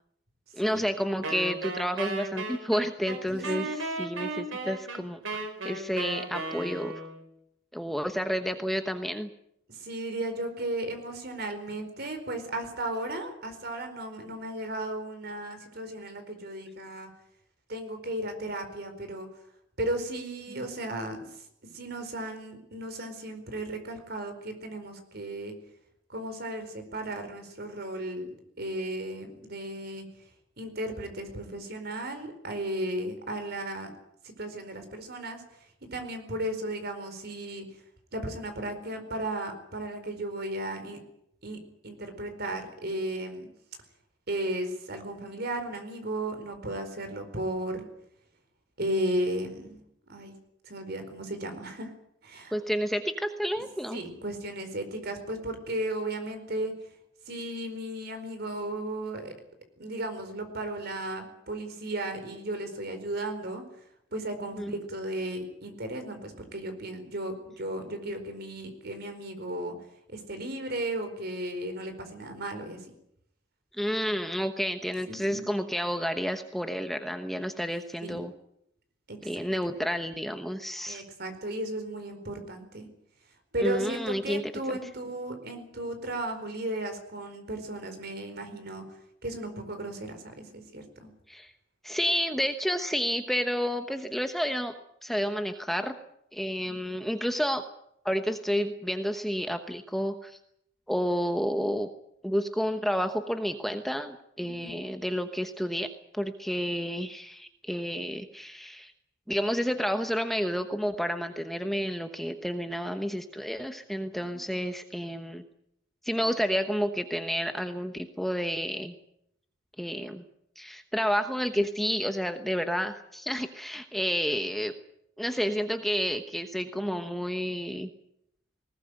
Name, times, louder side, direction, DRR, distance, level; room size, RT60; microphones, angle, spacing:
voice 1, 0.5-6.9 7.7-9.3 52.5-54.0 64.5-64.7 73.8-78.3 79.2-81.0 83.6-84.4 91.3-91.5 91.8-94.7 95.0-95.9 96.3-97.6 98.0-100.4 100.9-101.9 102.2-105.9 106.1-108.9 109.3-115.4 116.0-118.9 119.8-120.2 120.6-124.7 125.2-127.9, equal, ahead, 7 dB, 1.0 m, -30 dB
Wind instrument woodwind instrument, 1.2-7.2, right 2 dB, 85° right, 4.4 m, -35 dB
voice 2, 3.3-3.6 9.7-17.1 17.7-19.3 19.8-21.3 21.6-25.5 26.1-30.1 30.6-33.9 34.2-35.4 35.9-37.7 38.1-41.0 41.4-41.6 41.8-43.5 44.3-47.9 48.8-49.8 50.1-50.3 50.6-51.9 52.2-52.6 53.9-56.7 57.3-59.3 59.8-63.6 64.1-69.7 70.1-72.9 75.1-75.5 78.0-78.2 79.1-79.2 80.9-82.9 83.5-88.8 89.2-91.1 96.7-97.0 104.4-104.8 114.1-114.4, right 1 dB, 55° right, 7 dB, 4.5 m, -35 dB
20.0 x 18.5 x 9.2 m, 0.76 s
head